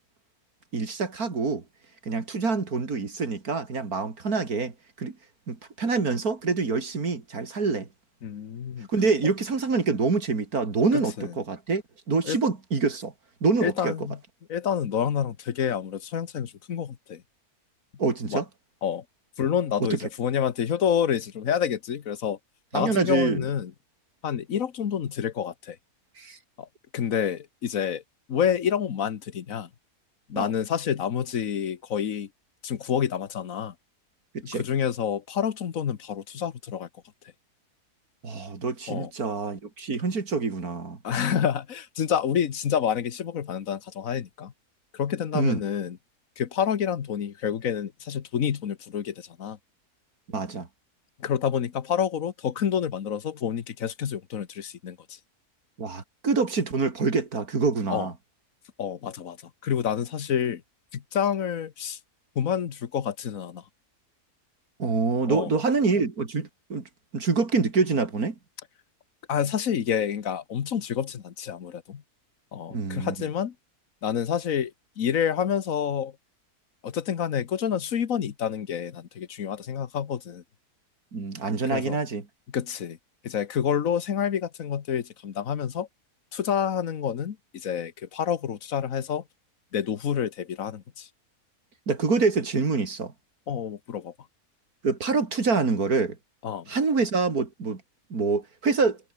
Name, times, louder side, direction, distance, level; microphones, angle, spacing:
voice 1, 0.7-1.6 2.0-4.7 5.0-5.2 5.5-7.9 8.9-11.8 12.1-13.1 13.4-13.9 18.0-18.4 19.9-20.0 22.7-23.4 26.2-26.4 30.3-30.5 34.3-34.6 38.2-41.0 45.3-45.6 50.3-50.7 55.8-58.1 64.8-66.8 67.1-68.3 72.7-73.1 81.1-82.2 91.9-93.1 94.8-96.2 96.7-97.8 98.1-99.0, right 4 dB, 75° right, 3.4 m, -26 dB
voice 2, 8.2-8.9 10.9-11.3 12.3-12.4 13.6-14.2 14.5-17.2 18.3-18.4 18.8-19.0 19.4-22.4 22.7-23.7 24.2-25.8 26.6-26.7 26.9-28.0 28.3-29.7 30.3-32.3 32.6-33.7 34.4-36.9 38.9-39.1 41.0-44.5 44.9-46.0 46.4-49.6 51.2-55.2 57.9-58.1 58.8-59.4 59.6-60.6 60.9-62.0 62.3-63.6 65.3-65.5 69.3-72.0 72.5-73.5 74.0-74.7 75.0-76.1 76.8-80.4 81.7-82.0 82.5-83.0 83.2-85.9 86.3-89.2 89.7-91.1 93.5-94.1 96.4-96.7, left 8 dB, 60° left, 1.6 m, -28 dB
omnidirectional pair, 1.6 m